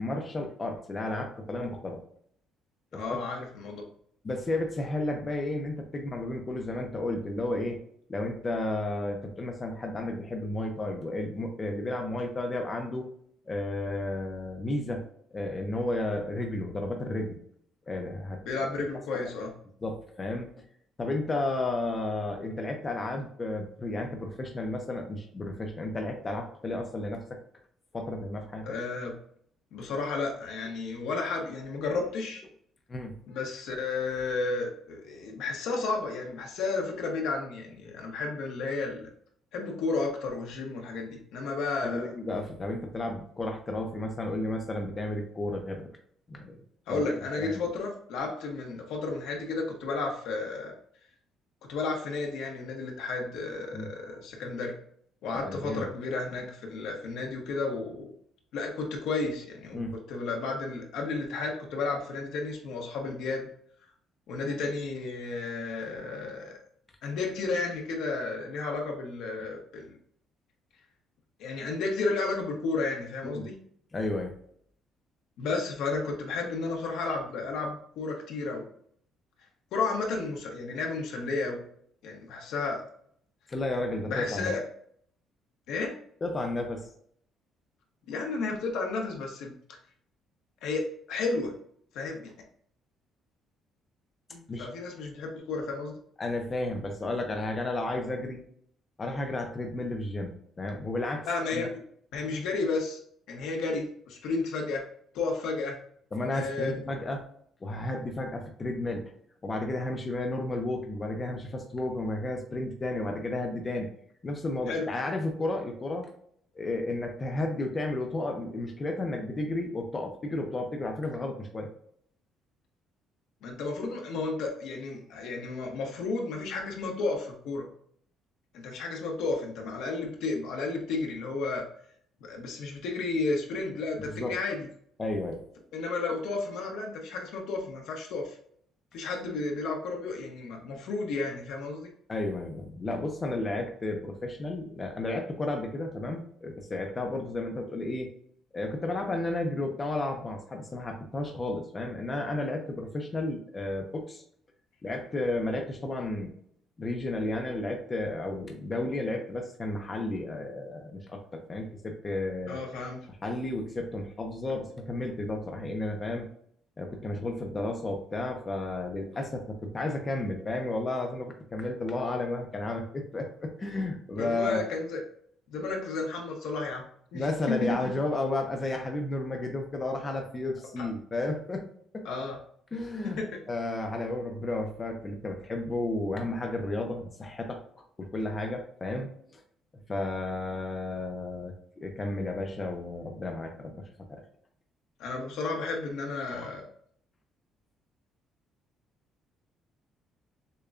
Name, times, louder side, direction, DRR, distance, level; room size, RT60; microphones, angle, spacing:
voice 1, 0.0-2.0 2.9-3.2 4.2-7.8 8.1-13.1 13.5-15.0 15.3-17.4 17.9-18.4 19.8-20.5 21.0-27.4 27.9-28.7 32.9-33.2 41.8-45.8 46.3-46.6 46.9-47.6 53.7-53.9 55.4-55.9 59.7-59.9 73.2-73.5 73.9-74.3 83.5-84.5 86.2-86.9 94.5-94.7 96.2-98.4 99.0-101.7 106.1-107.2 107.6-109.1 109.4-113.9 114.2-116.1 116.6-121.7 134.0-134.3 135.0-135.4 142.1-148.1 148.5-154.2 154.8-156.3 156.8-162.6 163.1-166.3 166.8-174.6 177.1-181.7 181.9-182.1 182.7-183.2 183.5-187.6 188.0-189.4 189.9-191.6 191.8-194.2, left 2 dB, 20° left, 2 dB, 0.5 m, -32 dB
voice 2, 2.9-3.8 18.4-19.5 28.6-29.1 29.7-32.4 33.3-39.1 39.5-42.1 46.9-50.7 51.7-54.8 55.2-58.1 58.5-63.5 64.3-66.6 67.0-70.0 71.4-73.6 75.4-78.7 79.7-81.6 82.0-82.8 84.0-84.6 85.7-85.9 88.1-89.6 90.6-91.5 91.9-92.3 94.3-95.9 101.2-101.8 102.1-103.0 103.3-104.8 105.1-105.8 106.3-106.8 114.7-114.9 123.4-127.7 128.5-131.7 132.2-134.7 135.7-138.4 138.9-141.9 162.5-163.1 174.2-175.0 175.5-176.8 177.1-177.8 180.8-180.9 182.0-182.4 183.0-183.4 195.0-196.7, left 3 dB, 75° left, 1 dB, 1.0 m, -32 dB
6.5 x 2.2 x 2.4 m, 0.64 s
cardioid pair, 165°, 0 cm